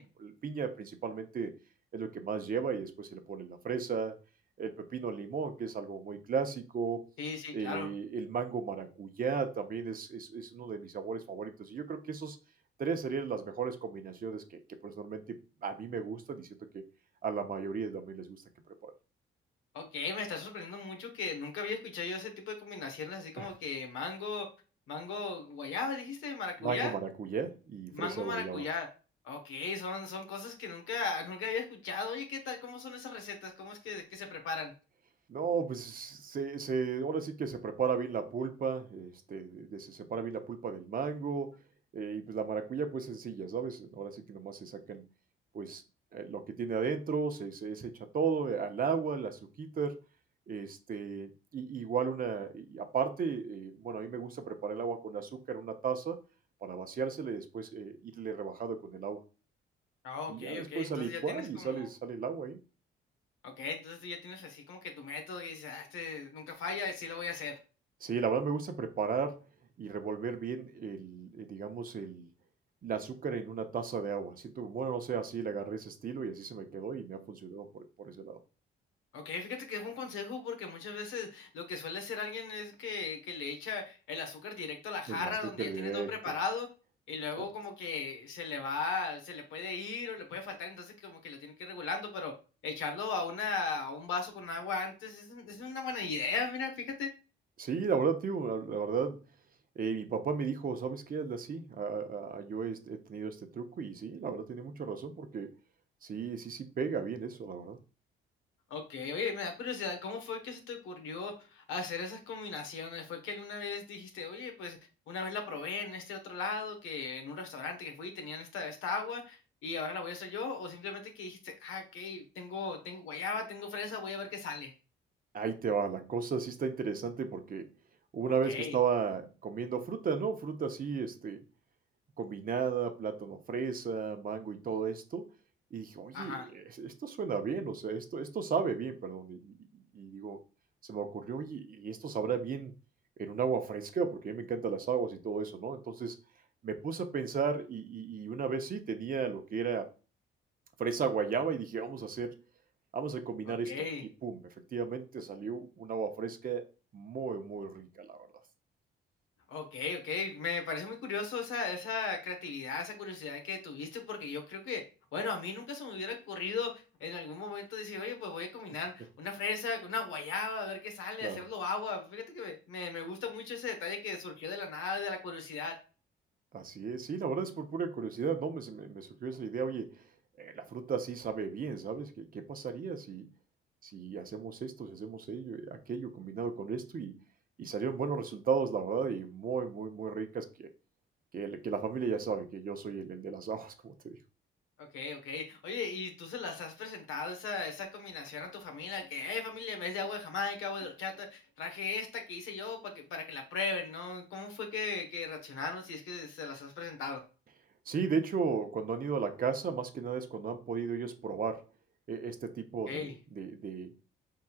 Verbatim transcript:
La piña principalmente es lo que más lleva y después se le pone la fresa, el pepino limón, que es algo muy clásico, Sí, sí, claro. eh, el mango maracuyá también es, es, es uno de mis sabores favoritos. Y yo creo que esos tres serían las mejores combinaciones que, que personalmente a mí me gustan y siento que a la mayoría también les gusta que prepare. Okey, me está sorprendiendo mucho que nunca había escuchado yo ese tipo de combinaciones, así como que mango mango guayaba, ¿dijiste? Mango ¿Maracuyá? maracuyá y fresa Mango de guayaba. maracuyá. Okey, son son cosas que nunca nunca había escuchado. Oye, ¿qué tal? ¿Cómo son esas recetas? ¿Cómo es que que se preparan? No, pues se, se, ahora sí que se prepara bien la pulpa, este, de- de- se separa bien la pulpa del mango, eh, y pues la maracuyá pues sencilla, ¿sabes? Ahora sí que nomás se sacan pues eh, lo que tiene adentro, se, se, se echa todo eh, al agua, el azuquitar, este, y, igual una, y aparte, eh, bueno, a mí me gusta preparar el agua con azúcar en una taza para vaciársela y después eh, irle rebajado con el agua. Ah, Y ya okey, okey. después a Entonces ya licuar tienes y sale, como sale el agua ahí. okey, entonces tú ya tienes así como que tu método y dices: "Ah, este nunca falla, sí lo voy a hacer". Sí, la verdad me gusta preparar y revolver bien el, eh, digamos, el, el azúcar en una taza de agua. Siento, bueno, no sé, así le agarré ese estilo y así se me quedó y me ha funcionado por, por ese lado. Okey, fíjate que es un consejo, porque muchas veces lo que suele hacer alguien es que que le echa el azúcar directo a la El jarra donde azúcar ya tiene todo directo, preparado, y luego exacto. como que se le va se le puede ir o le puede faltar, entonces como que lo tiene que ir regulando, pero echarlo a una a un vaso con agua antes es es una buena idea, mira, fíjate. Sí, la verdad, tío, la, la verdad, eh, mi papá me dijo, ¿sabes qué? Hazle así. A- a- a- yo he, he tenido este truco y sí, la verdad tiene mucha razón porque sí, sí, sí pega bien eso, la verdad. Okey, oye, me da curiosidad, ¿cómo fue que se te ocurrió hacer esas combinaciones? ¿Fue que alguna vez dijiste: "Oye, pues, una vez la probé en este otro lado, que en un restaurante que fui y tenían esta esta agua, y ahora la voy a hacer yo"? ¿O simplemente que dijiste: "Ah, okey, tengo tengo guayaba, tengo fresa, voy a ver qué sale"? Ahí te va, la cosa sí está interesante porque una vez que Okey, estaba comiendo fruta, ¿no? Fruta así, este, combinada, plátano, fresa, mango y todo esto. Y dije, ajá, oye, es- esto suena bien, o sea, esto, esto sabe bien, perdón. Y, y- y digo, se me ocurrió, oye, y esto sabrá bien en un agua fresca, porque a mí me encantan las aguas y todo eso, ¿no? Entonces me puse a pensar y, y- y una vez sí tenía lo que era fresa guayaba y dije, vamos a hacer, vamos a combinar esto. Y okey. pum, efectivamente salió un agua fresca muy, muy rica, la verdad. Okey, okey. Me parece muy curioso esa esa creatividad, esa curiosidad que tuviste, porque yo creo que, bueno, a mí nunca se me hubiera ocurrido en algún momento decir: "Oye, pues voy a combinar una fresa con una guayaba, a ver qué sale, Claro. hacerlo agua". Fíjate que me me me gusta mucho ese detalle que surgió de la nada, de la curiosidad. Así es, sí, la verdad es por pura curiosidad, ¿no? Me, se me, me surgió esa idea, oye, eh, la fruta sí sabe bien, ¿sabes? ¿Qué, qué pasaría si, si hacemos esto, si hacemos ello, eh, aquello combinado con esto? Y, y salieron buenos resultados, la verdad, y muy, muy, muy ricas que, que, el- que la familia ya sabe que yo soy el, el de las aguas, como te digo. Okey, okey. Oye, ¿y tú se las has presentado esa esa combinación a tu familia? Que: "Hey, familia, en vez de agua de Jamaica, agua de horchata, traje esta que hice yo para que para que la prueben", ¿no? ¿Cómo fue que que reaccionaron, si es que se las has presentado? Sí, de hecho, cuando han ido a la casa, más que nada es cuando han podido ellos probar eh, este tipo de, Okey.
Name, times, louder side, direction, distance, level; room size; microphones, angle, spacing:
voice 1, 0.2-1.5 1.9-4.2 4.6-7.0 7.5-12.4 12.8-16.5 16.7-16.8 17.2-18.4 18.8-18.9 23.4-23.5 26.6-28.6 35.3-41.6 41.9-45.1 45.5-45.8 46.1-50.0 50.5-56.2 56.6-59.2 60.3-62.6 68.0-69.4 69.8-72.3 72.8-78.4 85.1-85.3 85.6-86.3 87.4-87.5 97.6-99.2 99.8-105.5 106.0-107.8 125.3-127.7 128.1-131.4 132.2-135.3 135.7-140.4 140.8-142.7 143.2-146.2 146.6-149.9 150.8-152.4 152.9-153.9 154.2-154.4 154.7-156.6 156.9-158.2 168.7-168.8 171.2-171.4 176.5-180.0 180.4-183.3 183.8-187.2 187.6-190.7 191.3-194.2 207.9-211.6 212.1-213.9, right 6 dB, 45° right, 0.8 m, -35 dB
voice 2, 7.2-7.9 19.7-24.5 24.9-26.9 27.9-28.9 29.2-34.7 60.0-61.9 63.4-67.6 79.1-86.7 87.1-92.4 92.6-97.1 108.7-114.8 115.1-124.7 128.4-128.8 136.1-136.5 153.5-154.0 159.5-164.8 165.1-175.8 194.8-207.2 212.9-213.1, left 4 dB, 85° left, 1.2 m, -37 dB
4.3 x 3.8 x 2.3 m
cardioid pair, 90°, 20 cm